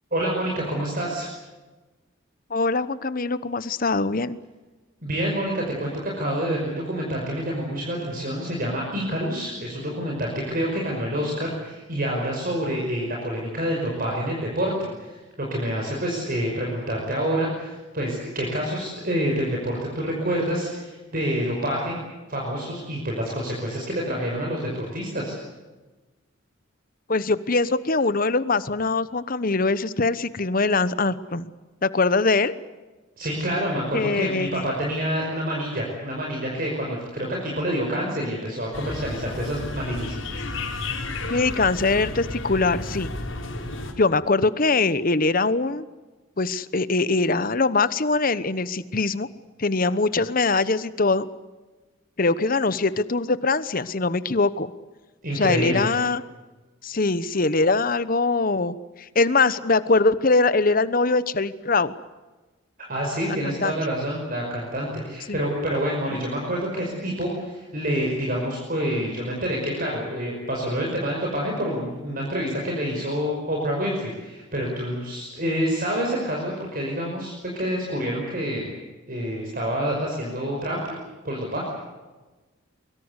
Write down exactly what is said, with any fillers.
Hola Mónica, ¿cómo estás? Hola Juan Camilo, ¿cómo has estado? Bien. Bien, Mónica, te cuento que acabo de ver un documental que me llamó mucho la atención, se llama Icarus, es un documental que creo que ganó el Oscar y habla sobre eh, la polémica del dopaje en el deporte, lo que me hace pues eh, preguntarte ahora, pues, ¿qué casos eh, del deporte tú recuerdas de dopaje famosos y pues las consecuencias que le trajeron a los deportistas? Pues yo pienso que uno de los más sonados, Juan Camilo, es este del ciclismo de Lance Armstrong. ¿Te acuerdas de él? Sí, claro, me acuerdo que mi papá Que tenía una manilla, una manilla que cuando creo que al tipo le dio cáncer y empezó a comercializar de esas manillas. sí, cáncer testicular, sí. Yo me acuerdo que él era un, pues e- e- era lo máximo en el, en el ciclismo, tenía muchas medallas y todo. Creo que ganó siete Tours de Francia, si no me equivoco. O sea, él Increíble. era, sí, sí, él era algo. Es más, me acuerdo que él era, él era el novio de Cheryl Crow, Ah, sí, la tienes toda la cantante. razón, la cantante. Sí. Pero, pero bueno, bueno, yo me acuerdo que ese tipo le, digamos, pues, yo me enteré que, claro, eh, pasó lo del tema del dopaje por un- una entrevista que le hizo Oprah Winfrey. Pero tú eh, sabes el caso de por qué, digamos, fue que descubrieron que eh, estaba haciendo trampa por el dopaje.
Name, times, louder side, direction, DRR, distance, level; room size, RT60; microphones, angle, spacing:
voice 1, 0.1-1.3 5.0-22.0 22.3-25.4 33.2-40.1 55.2-55.9 62.9-78.7 79.1-81.0 81.2-81.7, equal, 45° right, -1 dB, 5.6 m, -27 dB
voice 2, 2.5-4.4 27.1-31.5 31.8-32.6 33.9-34.6 41.3-43.1 44.0-45.8 46.4-49.3 49.6-51.3 52.2-54.7 55.3-56.2 56.8-58.8 59.1-61.9 63.4-63.8 65.3-65.4, left 3 dB, 45° left, 15 dB, 1.0 m, -22 dB
sound 1, 38.7-43.9, left 2 dB, 80° left, 4.3 m, -32 dB
23.5 x 23.0 x 8.2 m, 1.2 s
head